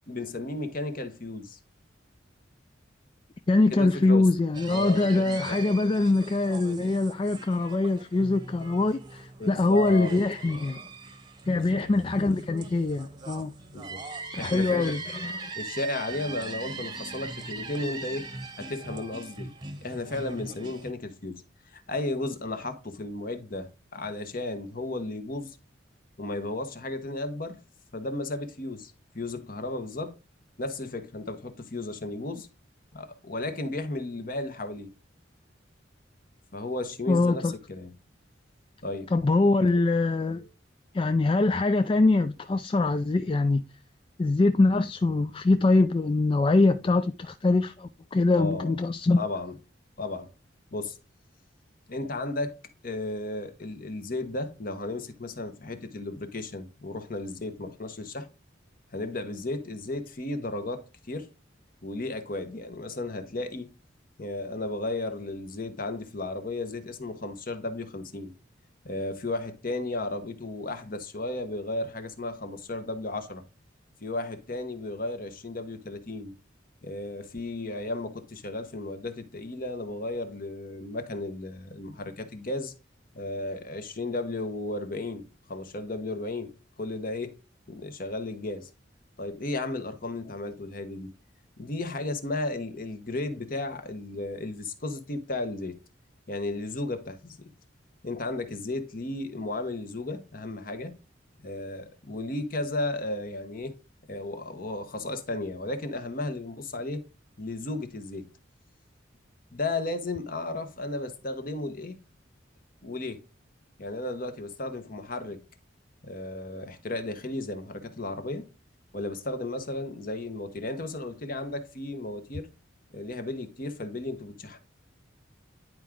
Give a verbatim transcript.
بنسميه ميكانيكال فيوز. كده ميكانيكال الفكره فيوز، وصلت. يعني اه ده ده حاجة بدل المكان اللي هي الحاجة الكهربائية، الفيوز الكهربائي. لا هو اللي بالظبط. بيحمي يعني، يعني بيحمي الحاجة الميكانيكية يعني. اه بالظبط. ده ده حلو فعلا أوي. الشائع عليه. انا انا قلت الخصها لك في كلمتين وانت ايه هتفهم انا قصدي إيه. احنا فعلا بنسميه ميكانيكال فيوز. اي جزء انا حاطه في المعده علشان هو اللي يبوظ وما يبوظش حاجه تانية اكبر، فده بمثابه فيوز. فيوز الكهرباء بالظبط نفس الفكره، انت بتحط فيوز عشان يبوظ آه، ولكن بيحمي الباقي اللي حواليه. فهو الشميز ده اه نفس طب الكلام. طيب. طب هو ال يعني هل حاجة تانية بتأثر على الزيت يعني؟ الزيت نفسه فيه، طيب النوعية بتاعته بتختلف أو كده ممكن اه تأثر؟ طبعا طبعا. بص، انت عندك آه، ال- الزيت ده لو هنمسك مثلا في حته اللوبريكيشن ورحنا للزيت ما رحناش للشحم. هنبدا بالزيت. الزيت فيه درجات كتير وليه اكواد. يعني مثلا هتلاقي آه، انا بغير للزيت عندي في العربيه زيت اسمه خمستاشر دبليو خمسين. آه، في واحد تاني عربيته احدث شويه بيغير حاجه اسمها خمستاشر دبليو عشرة. في واحد تاني بيغير عشرين دبليو تلاتين. آه، في ايام ما كنت شغال في المعدات التقيله انا بغير للمكن ال- المحركات الجاز آه، عشرين دبليو اربعين خمستاشر دبليو اربعين. كل ده ايه شغال للجاز. طيب ايه يا عم الارقام اللي انت عمال تقولها لي دي؟ دي حاجه اسمها ال- الجريد بتاع الفيسكوزيتي بتاع الزيت، يعني اللزوجه بتاعت الزيت. انت عندك الزيت ليه معامل اللزوجه اهم حاجه آه، وليه كذا آه، يعني ايه آه، و- وخصائص تانية، ولكن اهمها اللي بنبص عليه لزوجة الزيت. ده لازم اعرف انا بستخدمه لايه وليه. يعني انا دلوقتي بستخدم في محرك آه، احتراق داخلي زي محركات العربية، ولا بستخدم مثلا زي المواتير. يعني انت مثلا قلت لي عندك في مواتير آه، ليها بلي كتير، فالبلي انتوا بتشحن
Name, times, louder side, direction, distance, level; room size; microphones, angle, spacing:
voice 1, 0.0-1.6 3.7-4.3 4.7-5.8 9.4-10.2 11.5-11.9 13.7-15.0 15.5-18.3 18.6-19.5 19.8-25.6 26.2-27.6 27.9-30.1 30.6-32.5 32.9-34.9 36.5-37.9 38.8-39.1 48.4-48.8 49.2-49.6 50.0-50.3 50.7-51.0 51.9-52.5 52.8-58.3 58.9-61.3 61.8-63.7 64.2-68.3 68.8-73.4 74.0-76.3 76.8-82.7 83.1-87.4 87.7-88.7 89.2-91.1 91.6-95.8 96.3-97.5 98.0-100.9 101.4-103.7 104.1-107.0 107.4-108.3 109.5-112.0 112.8-113.2 113.8-115.4 116.0-118.5 118.9-122.5 122.9-124.6, left 2 dB, 50° left, 1.2 m, -34 dB
voice 2, 3.5-10.8 11.5-13.5 14.3-15.5 37.1-37.5 39.1-40.4 40.9-43.6 44.2-49.2, left 2 dB, 25° left, 0.3 m, -23 dB
sound 1, 4.5-20.9, right 3 dB, 20° right, 0.9 m, -41 dB
10.5 x 4.7 x 3.7 m
head